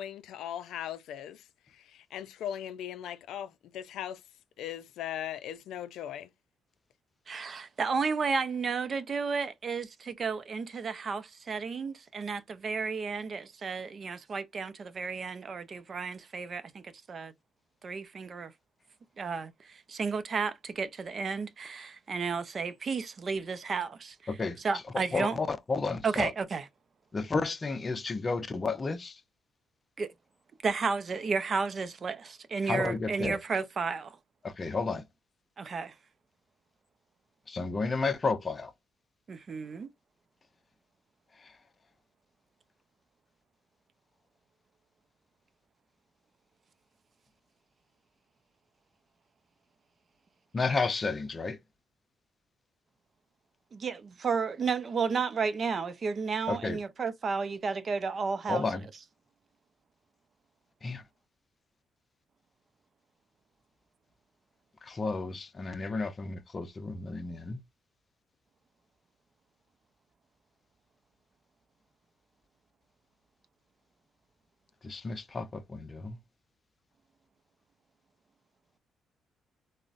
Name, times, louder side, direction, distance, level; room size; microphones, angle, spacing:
voice 1, 0.0-4.2 4.6-6.3, left 10 dB, 80° left, 0.4 m, -39 dB
voice 2, 7.3-17.3 17.8-18.5 19.2-24.2 24.6-25.4 26.0-26.6 30.0-30.1 30.6-34.2 35.6-35.9 39.3-39.9 53.7-58.7, right 5 dB, 45° right, 0.5 m, -32 dB
voice 3, 24.3-24.6 25.1-26.3 27.1-29.2 32.6-33.4 34.4-35.1 37.5-38.7 41.4-41.6 50.5-51.6 56.5-56.8 58.5-58.9 60.8-61.0 64.8-67.6 74.8-76.2, left 4 dB, 30° left, 0.5 m, -32 dB
3.7 x 2.1 x 2.5 m
cardioid pair, 90°, 0 cm